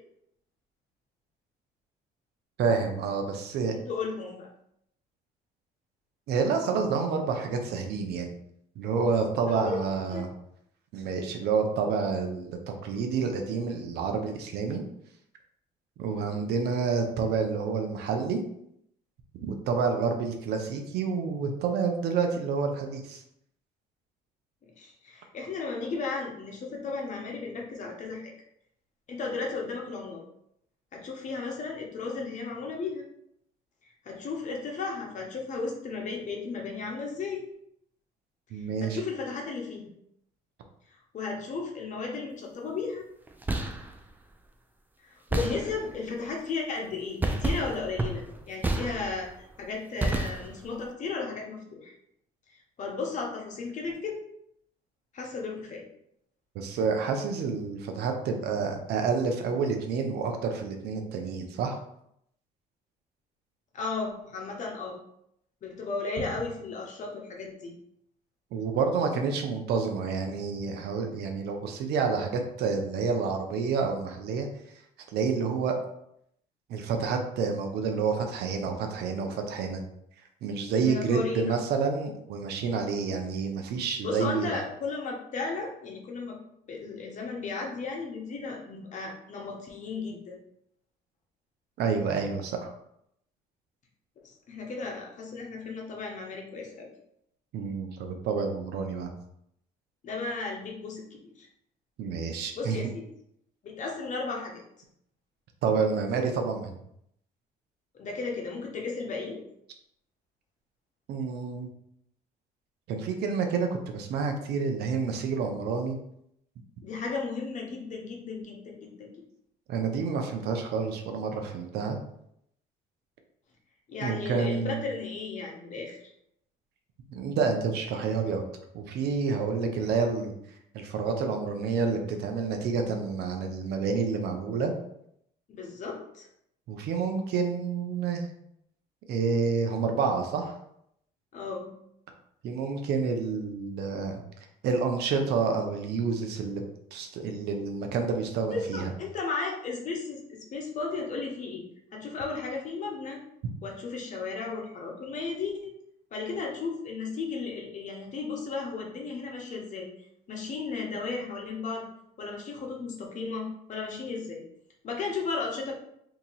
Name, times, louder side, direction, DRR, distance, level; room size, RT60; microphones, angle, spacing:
voice 1, 2.6-3.7 6.3-8.3 8.8-10.3 10.9-14.8 16.0-18.4 19.4-23.2 38.5-39.0 56.5-61.8 68.5-74.5 75.1-75.7 76.7-79.8 80.4-84.5 91.8-92.6 97.5-99.1 102.0-102.9 105.6-106.7 111.1-111.7 112.9-116.0 119.7-122.0 124.0-124.8 127.1-128.4 128.7-130.3 130.7-134.7 136.7-138.3 139.1-140.5 142.4-144.2 144.6-146.6 146.9-148.9, right 5 dB, 75° right, 4 dB, 0.6 m, -29 dB
voice 2, 3.9-4.5 9.5-9.8 10.1-10.2 16.1-16.4 24.6-28.3 29.1-30.3 30.9-33.1 34.0-37.4 38.5-39.9 41.1-43.1 45.0-51.9 52.8-54.2 55.1-55.9 63.7-65.0 65.6-67.7 80.8-81.6 84.0-86.4 86.6-90.4 94.2-96.9 100.0-101.5 102.3-103.0 103.6-104.6 107.9-109.4 116.8-119.1 123.9-126.0 135.5-136.3 141.3-141.7 148.5-151.6 151.9-153.2 153.6-155.7 156.1-159.9 160.3-161.8 162.2-164.4 164.8-165.7, left 4 dB, 45° left, 0 dB, 1.0 m, -35 dB
sound 1, 43.3-44.0 45.3-46.1 47.2-49.4 50.0-50.8, right 2 dB, 10° right, 0.4 m, -30 dB
2.8 x 2.7 x 4.0 m, 0.75 s
cardioid pair, 110°, 17 cm